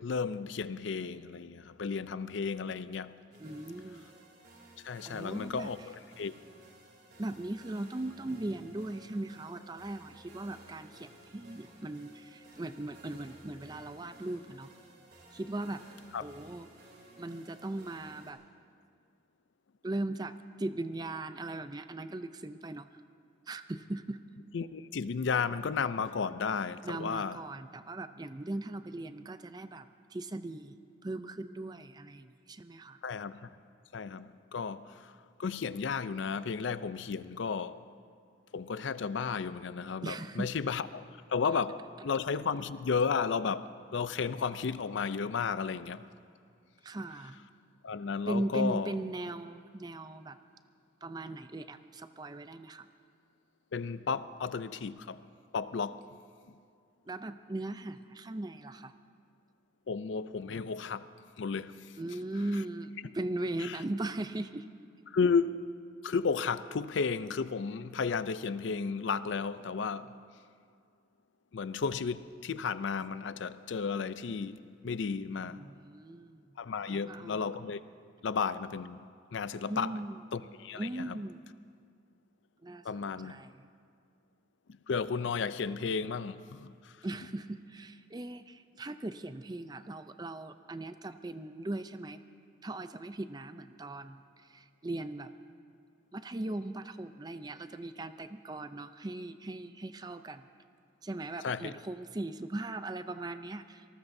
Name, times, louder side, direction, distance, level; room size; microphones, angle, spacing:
voice 1, 0.0-3.1 4.8-6.4 16.1-16.2 24.5-27.4 33.0-33.5 33.9-35.1 35.4-37.8 38.5-46.1 47.8-48.9 53.7-55.2 55.5-56.0 59.9-61.1 61.4-61.9 63.6-63.8 65.1-65.6 66.0-70.1 71.5-75.7 76.6-77.8 78.2-79.0 79.3-79.9 80.3-81.2 82.8-83.4 84.9-86.9 101.4-101.7, left 5 dB, 80° left, 0.5 m, -33 dB
sound 1, 3.3-18.3, right 1 dB, 60° right, 3.0 m, -56 dB
voice 2, 3.4-4.1 5.0-5.7 7.2-14.7 15.3-15.8 16.2-16.7 17.2-18.4 19.8-22.9 23.5-24.2 26.8-33.0 40.0-40.5 41.5-41.6 46.8-47.4 48.3-50.4 51.0-52.9 57.1-58.9 62.0-64.7 75.5-76.4 76.9-77.4 79.7-80.2 80.7-81.4 82.6-83.7 87.0-92.2 92.6-95.3 96.1-100.5 101.0-103.8, right 2 dB, 20° right, 0.4 m, -39 dB
26.5 x 19.0 x 2.7 m
head